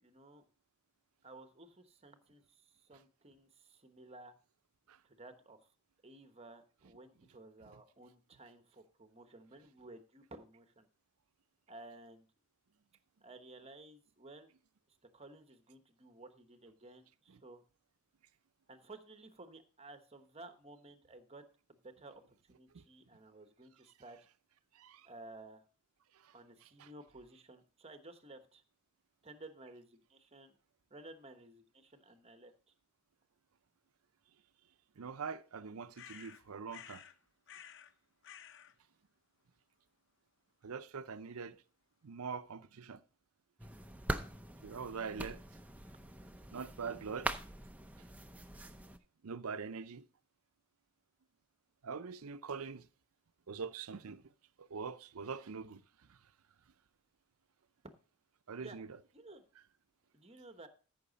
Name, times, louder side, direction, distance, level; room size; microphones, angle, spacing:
voice 1, 0.0-0.4 1.2-4.3 5.0-5.7 6.0-10.9 11.7-12.3 13.2-14.5 15.1-17.6 18.7-21.4 21.7-22.2 22.5-24.2 25.0-25.6 26.3-28.6 29.2-30.6 30.9-32.5 41.4-41.6 57.8-57.9 58.6-58.8 59.1-59.4 60.1-60.7, right 2 dB, 30° right, 1.1 m, -55 dB
voice 2, 24.7-25.1 26.2-26.3 26.8-26.9 35.0-37.0 40.6-41.6 42.0-43.0 44.6-45.4 46.5-47.3 49.2-50.1 51.8-52.9 53.5-54.2 54.6-55.8 56.1-56.2 58.5-58.9, right 5 dB, 90° right, 0.6 m, -43 dB
sound 1, 35.9-37.2 37.5-37.9 38.2-38.7, left 9 dB, 60° left, 0.6 m, -53 dB
sound 2, 43.6-49.0, right 1 dB, 5° right, 0.6 m, -43 dB
14.0 x 6.0 x 4.0 m
head